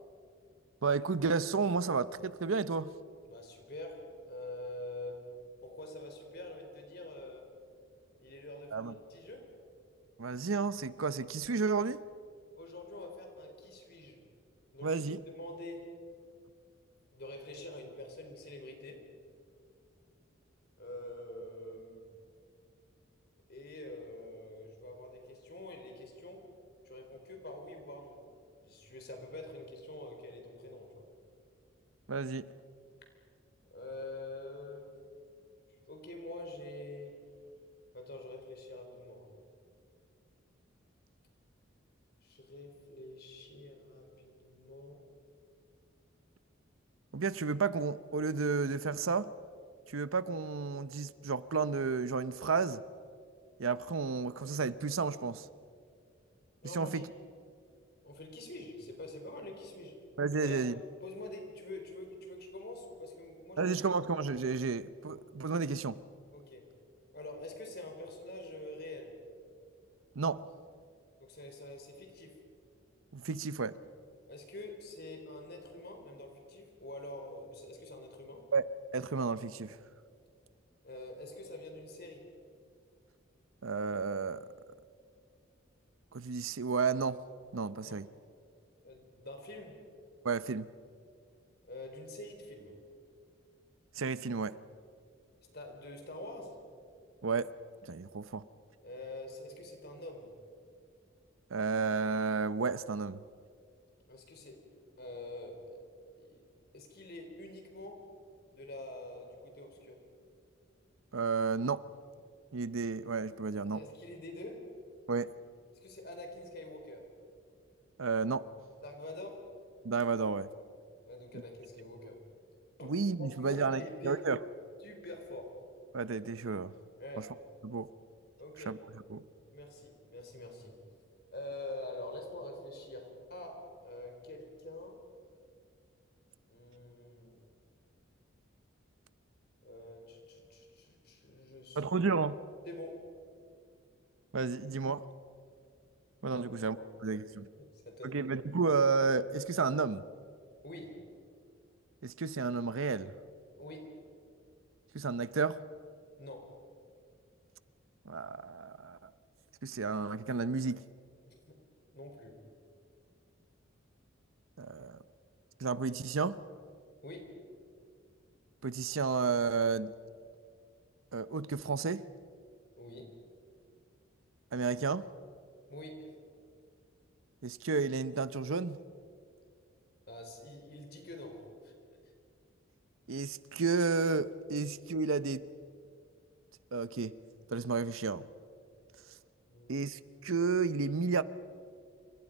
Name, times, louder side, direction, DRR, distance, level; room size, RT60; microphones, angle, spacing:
voice 1, 0.8-2.9 8.7-8.9 10.2-12.0 14.8-15.2 32.1-32.5 47.1-49.3 49.9-52.8 53.6-55.5 56.7-57.1 60.2-60.7 63.6-66.0 70.2-70.5 73.1-73.8 78.5-78.6 78.9-79.8 83.6-84.5 86.1-87.2 87.5-88.1 90.2-90.7 94.0-94.5 97.2-97.5 97.8-98.4 101.5-103.2 111.1-111.8 112.5-113.8 115.1-115.3 118.0-118.5 119.8-120.5 122.8-124.4 125.9-126.7 127.6-127.9 128.7-128.8 129.1-129.2 141.8-142.4 144.3-145.0 146.2-146.8 147.0-147.5 148.0-150.0 152.0-153.1 154.9-155.6 158.0-159.1 159.6-160.8 164.6-165.0 165.6-166.4 168.6-169.9 171.1-172.0 174.5-175.1 177.4-178.8 183.1-185.5 186.7-187.2 187.5-188.2 189.7-191.2, right 4 dB, 90° right, 16 dB, 0.7 m, -32 dB
voice 2, 3.2-5.2 5.6-7.5 8.2-9.5 12.6-14.2 14.7-15.0 15.3-15.9 17.1-19.0 20.8-22.2 23.5-26.5 26.8-28.2 28.6-30.9 33.7-34.9 35.9-37.2 37.9-39.3 42.2-45.0 56.6-57.0 58.0-60.0 60.4-60.6 61.0-63.8 66.3-66.7 67.1-69.2 71.2-72.4 74.3-78.4 80.8-82.3 87.8-88.0 88.8-89.8 91.7-92.7 95.5-96.6 98.8-100.3 104.1-104.6 105.0-105.8 106.2-106.4 106.7-108.0 108.5-110.0 113.6-114.7 115.7-117.1 118.8-119.4 121.1-122.2 122.8-122.9 123.2-124.3 124.8-125.6 127.0-127.3 128.4-128.8 129.5-130.8 131.3-135.0 136.5-137.5 139.6-141.8 142.7-143.1 146.3-146.9 147.6-148.4 150.6-151.0 153.6-154.0 156.2-156.5 161.5-161.6 161.9-162.4 167.0-167.3 172.8-173.1 175.7-176.1 180.1-181.7 182.0-182.1 189.5-189.8, left 1 dB, 50° left, 4 dB, 4.2 m, -46 dB
28.5 x 25.5 x 5.4 m, 2.3 s
head